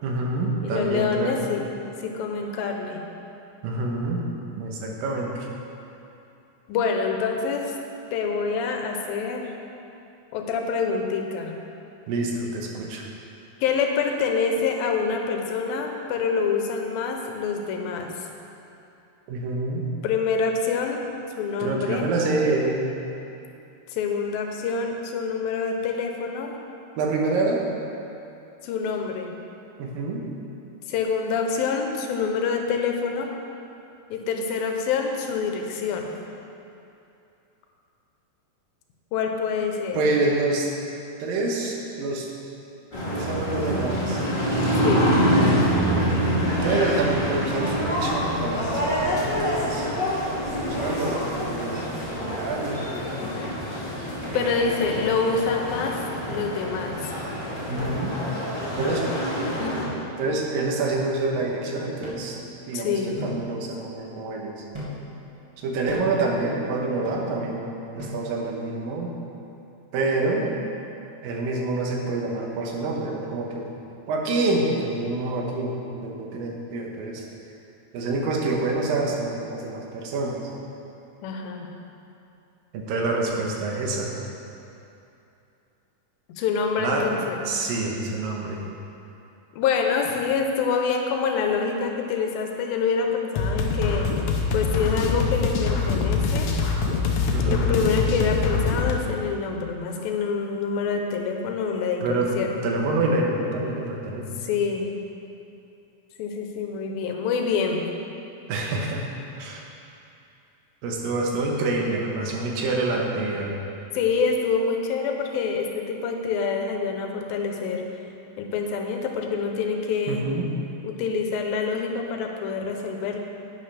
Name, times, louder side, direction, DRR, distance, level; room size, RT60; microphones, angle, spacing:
voice 1, 0.0-1.5 3.6-4.2 4.6-5.5 12.1-13.1 19.3-19.9 21.6-22.9 27.0-27.6 29.8-30.3 39.9-40.7 41.2-42.3 43.1-44.2 46.6-49.9 50.4-52.9 54.3-55.0 57.7-58.2 58.8-59.2 60.2-62.4 62.7-64.6 65.6-69.2 69.9-70.5 71.2-73.7 74.1-77.2 77.9-80.5 82.7-84.1 86.8-87.1 87.5-88.6 97.3-97.7 102.0-102.3 102.6-104.4 108.5-109.0 109.4-109.6 110.8-113.6 120.1-120.5, right 2 dB, 80° right, 0 dB, 2.7 m, -27 dB
voice 2, 0.6-1.7 2.0-3.0 6.7-7.8 8.1-9.5 10.3-11.6 13.6-18.1 20.0-21.0 21.3-22.1 23.9-26.5 28.6-29.3 30.9-33.3 34.1-36.1 39.1-40.0 44.8-45.2 53.2-53.5 54.3-56.0 56.3-57.1 59.6-59.9 62.7-63.1 81.2-81.7 86.3-87.4 89.5-94.1 94.5-96.5 97.4-102.5 104.4-104.9 106.2-107.9 113.9-117.8 118.4-120.2 120.8-123.2, left 5 dB, 90° left, 3 dB, 2.6 m, -26 dB
sound 1, 42.9-59.8, equal, 20° left, 1.3 m, -26 dB
sound 2, 53.4-53.7 54.2-54.5 54.9-55.3 55.7-55.8 56.3-56.5 57.0-57.3 57.8-58.1 58.8-59.2 59.9-60.6 61.3-61.4 62.0-62.7 63.2-64.2 64.7-65.2 65.9-66.2 67.0-67.5 68.0-68.5, left 1 dB, 25° right, 0.6 m, -39 dB
sound 3, 93.4-98.9, left 4 dB, 70° left, 1.9 m, -24 dB
11.0 x 9.3 x 3.4 m, 2.7 s
omnidirectional pair, 4.1 m